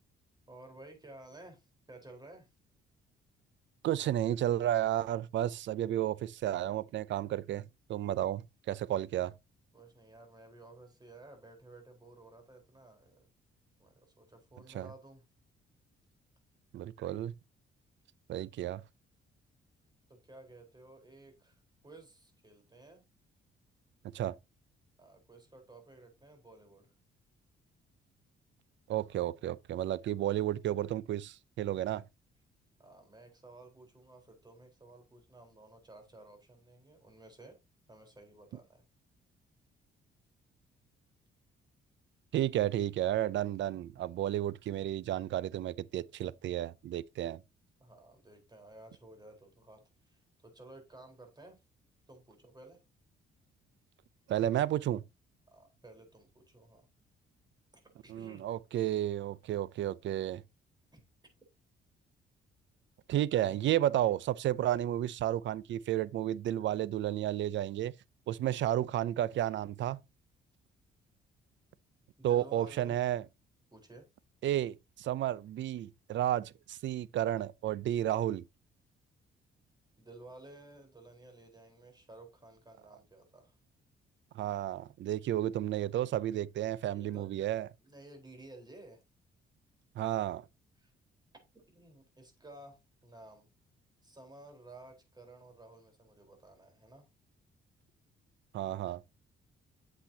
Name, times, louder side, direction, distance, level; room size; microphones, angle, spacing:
voice 1, 0.5-2.5 9.7-13.3 13.8-15.2 20.1-23.0 25.0-26.9 32.8-37.6 37.9-38.8 47.8-51.6 52.1-52.8 55.5-56.9 57.7-58.4 72.2-73.0 73.7-74.0 80.0-83.6 86.9-87.3 87.8-89.0 90.8-90.9 91.7-93.5 94.0-97.1, right 2 dB, 20° right, 4.1 m, -54 dB
voice 2, 3.8-9.3 14.7-14.9 16.7-17.3 18.3-18.8 24.1-24.4 28.9-32.0 42.3-47.4 54.3-55.0 58.1-60.4 63.1-67.9 68.3-70.0 72.2-73.2 74.4-78.4 84.3-87.7 89.9-90.5 98.5-99.0, right 12 dB, 70° right, 0.6 m, -32 dB
8.9 x 7.6 x 2.8 m
cardioid pair, 90°, 20 cm